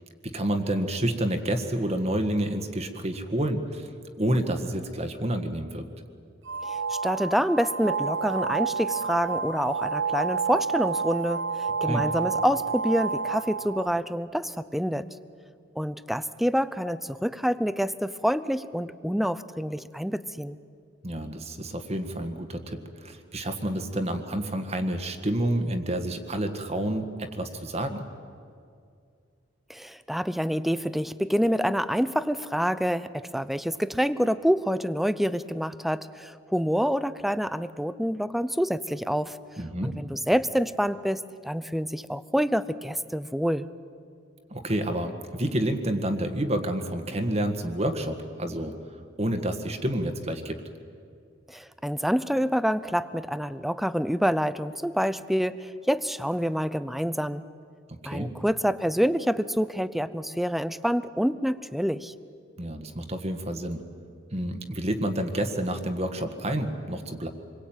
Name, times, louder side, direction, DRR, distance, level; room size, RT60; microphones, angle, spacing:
voice 1, 0.2-3.9 4.2-5.9 11.9-12.0 21.0-28.0 39.6-39.9 44.5-48.7 49.2-50.6 58.0-58.3 62.6-63.8 64.3-67.3, right 1 dB, 35° right, 7 dB, 1.8 m, -29 dB
sound 1, 6.5-14.0, right 5 dB, 90° right, 0.7 m, -29 dB
voice 2, 6.6-15.1 15.8-20.6 29.7-39.4 39.8-43.7 51.5-57.4 58.0-62.1, equal, ahead, 14 dB, 0.7 m, -27 dB
27.0 x 22.0 x 9.1 m, 2.3 s
head